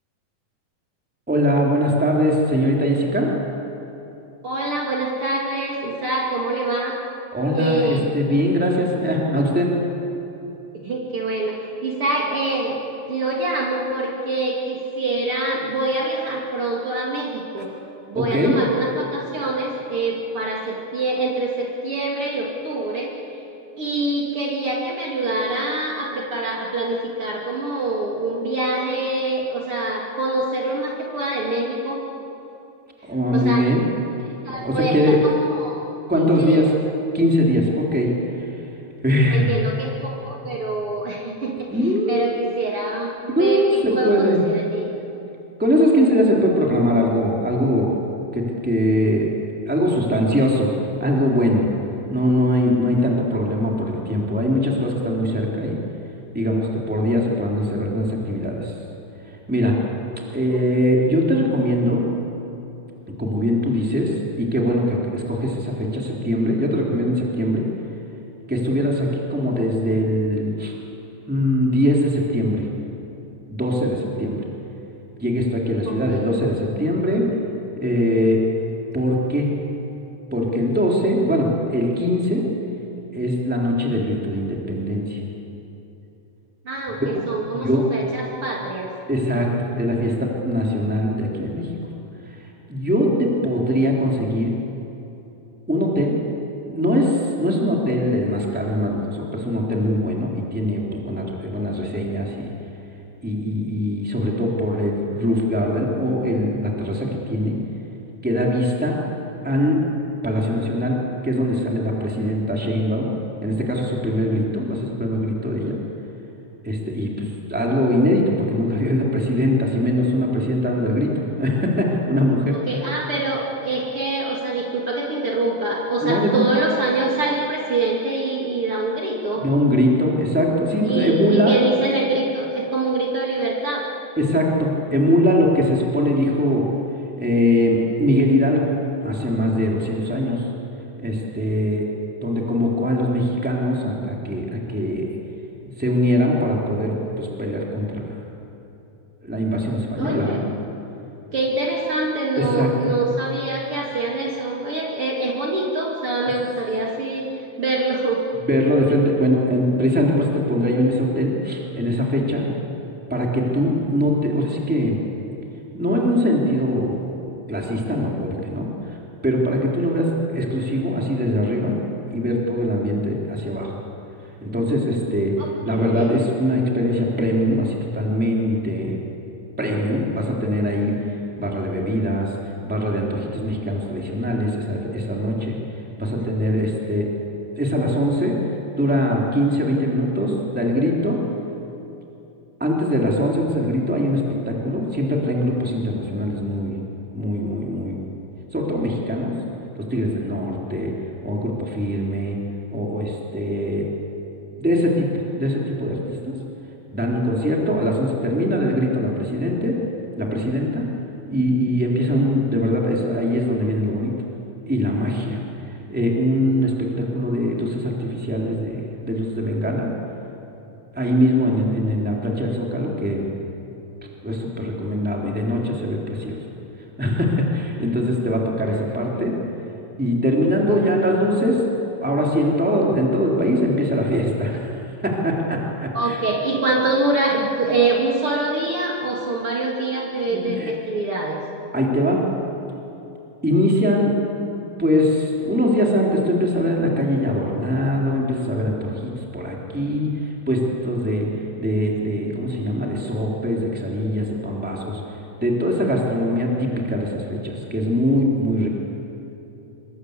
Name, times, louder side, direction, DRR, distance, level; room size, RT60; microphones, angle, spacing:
voice 1, 1.3-3.3 7.3-9.7 18.1-18.6 33.1-33.9 34.5-35.2 36.1-36.7 37.1-38.1 38.4-38.5 39.0-39.6 41.7-42.2 43.3-44.4 45.6-47.9 48.3-49.3 49.7-50.7 51.0-51.7 52.1-55.8 56.3-58.7 59.5-59.8 60.3-62.1 63.2-67.7 68.5-70.7 71.3-72.7 73.5-74.4 75.2-77.3 77.8-78.4 78.9-79.5 80.3-82.5 83.1-85.2 86.9-87.2 87.5-87.9 89.1-89.5 89.8-91.7 92.7-94.5 95.7-96.2 96.7-102.5 103.2-107.6 108.2-109.0 109.4-109.8 110.2-113.1 113.4-115.8 116.6-122.6 126.0-126.4 129.3-131.6 134.2-136.7 137.2-138.8 139.0-140.5 141.0-141.8 142.2-145.1 145.8-148.1 149.2-150.5 152.3-152.9 158.4-162.5 163.1-165.0 165.7-167.0 167.5-168.7 169.2-171.8 172.1-173.8 174.4-175.3 175.6-179.0 179.6-181.0 181.4-182.3 182.6-185.6 186.0-187.1 187.6-188.4 188.7-191.2 192.6-196.8 197.1-198.0 198.5-199.4 199.8-200.9 201.2-202.4 202.7-203.9 204.6-205.1 205.4-206.4 206.9-209.8 210.2-210.9 211.2-214.1 214.7-215.4 215.9-219.9 220.9-223.2 224.2-226.4 227.0-229.4 230.0-231.6 232.0-236.2 240.3-240.7 241.7-242.2 243.4-244.2 244.7-251.3 251.6-255.0 255.4-258.7, equal, 5° right, -1 dB, 3.2 m, -21 dB
voice 2, 4.4-7.0 7.5-8.4 10.8-12.7 13.1-17.7 18.1-23.1 23.8-32.0 33.3-33.6 34.4-35.8 36.2-36.6 39.3-41.7 42.1-43.6 43.9-44.9 60.5-60.6 75.9-76.4 86.6-88.9 122.5-129.4 130.8-133.8 150.0-150.4 151.3-157.3 157.6-158.2 175.4-176.2 186.2-186.3 186.6-186.7 229.1-229.3 230.7-231.1 235.9-241.4, right 2 dB, 45° right, -2 dB, 3.1 m, -25 dB
26.0 x 23.5 x 8.2 m, 2.9 s
omnidirectional pair, 3.6 m